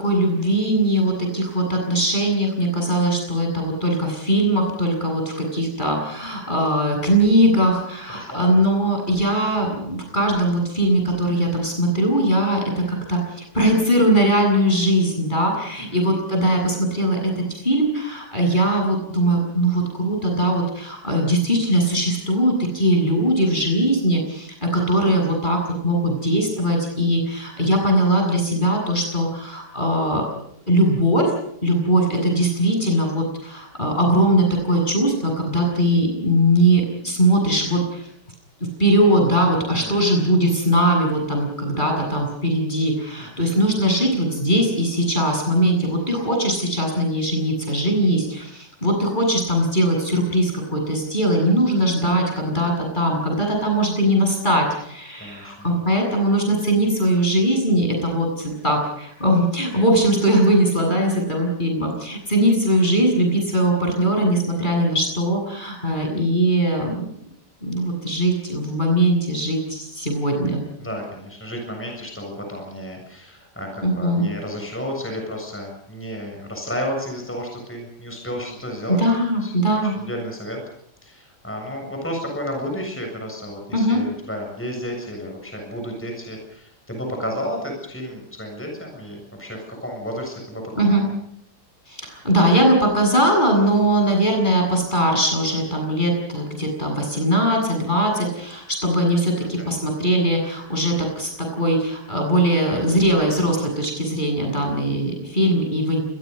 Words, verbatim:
любви, ни о таких вот отношениях. Мне казалось, что это вот только в фильмах, только вот в каких-то э, книгах. Но я в каждом вот фильме, который я там смотрю, я это как-то проецирую на реальную жизнь, да. И вот когда я посмотрела этот фильм, я вот думаю, ну вот круто, да, вот э, действительно существуют такие люди в жизни, э, которые вот так вот могут действовать. И я поняла для себя то, что э, любовь, любовь это действительно вот э, огромное такое чувство, когда ты не смотришь вот вперед, да, вот, а что же будет с нами вот там когда-то там впереди. То есть нужно жить вот здесь и сейчас, в моменте. Вот ты хочешь сейчас на ней жениться, женись. Вот ты хочешь там сделать сюрприз какой-то, сделай. Не нужно ждать когда-то там, когда-то там может и не настать. Поэтому нужно ценить свою жизнь. Это вот так, в общем, что я вынесла, да, из этого фильма. Ценить свою жизнь, любить своего партнера, несмотря ни на что. И вот жить в моменте, жить сегодня. Да, конечно, жить в моменте, чтобы потом не, а, как бы, не Мгм. разочаровываться или просто не расстраиваться из-за того, что ты не успел что-то сделать. Да, да. Очень верный совет. А, ну, вопрос такой на будущее, как раз, вот, если Мгм. у тебя есть дети или вообще будут дети, ты бы показал этот фильм своим детям и вообще в каком возрасте ты бы показал? Мгм. Да, я бы показала, но, наверное, постарше уже, там лет где-то восемнадцать-двадцать, чтобы они все-таки посмотрели уже так, с такой э, более зрелой, взрослой точки зрения данный фильм и вы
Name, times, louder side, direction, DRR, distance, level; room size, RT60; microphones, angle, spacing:
voice 1, 0.0-30.2 30.7-31.3 31.6-38.1 38.8-67.0 67.6-70.6 73.8-74.3 78.9-79.9 83.7-84.0 90.7-91.0 91.9-101.3 101.6-106.0, right 1 dB, 25° left, 1 dB, 8.0 m, -20 dB
voice 2, 8.1-8.4 15.9-16.0 39.8-40.0 55.2-55.8 59.7-59.8 70.8-79.0 79.4-79.5 79.8-80.6 81.0-91.1 99.6-99.7, equal, 5° left, 1 dB, 7.1 m, -32 dB
27.0 x 22.5 x 5.5 m, 0.71 s
omnidirectional pair, 1.8 m